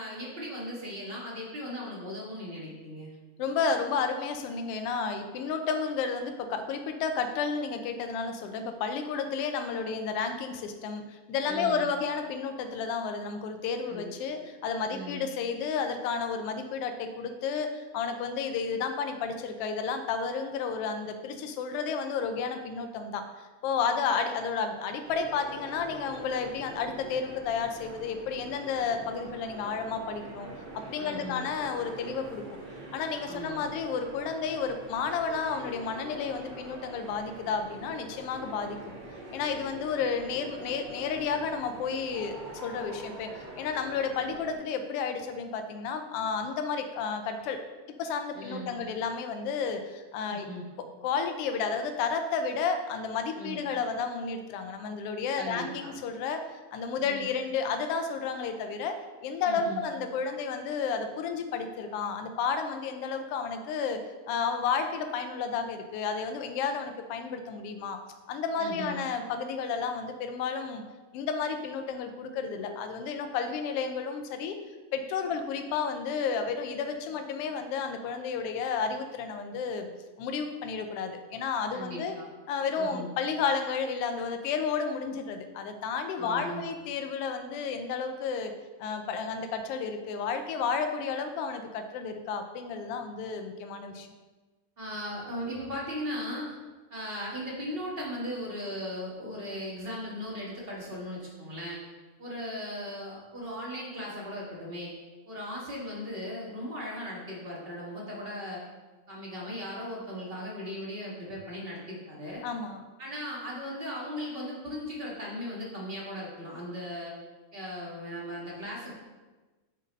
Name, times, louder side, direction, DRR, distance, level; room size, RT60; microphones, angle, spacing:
voice 1, 0.0-3.1 11.4-11.9 13.9-14.3 14.9-15.2 31.0-31.4 33.3-33.6 48.3-48.7 50.2-50.6 53.3-53.6 55.4-55.9 57.0-57.2 59.4-59.8 68.6-69.0 81.7-82.3 82.8-83.1 86.2-86.6 94.8-96.5 96.9-101.8 102.2-104.9 105.2-108.6 109.1-112.4 113.0-117.1 117.5-118.9, equal, 30° right, -4 dB, 1.1 m, -38 dB
voice 2, 3.4-30.5 30.7-32.4 32.9-38.8 39.3-47.6 48.0-50.5 51.0-59.0 59.2-64.0 64.3-68.0 68.3-70.8 71.1-74.5 74.9-79.9 80.2-82.1 82.5-88.5 88.8-94.1 112.4-112.8, left 5 dB, 80° left, 6 dB, 1.4 m, -32 dB
sound 1, 25.0-44.6, right 2 dB, 50° right, 2.5 m, -44 dB
6.4 x 5.3 x 5.2 m, 1.2 s
omnidirectional pair, 3.3 m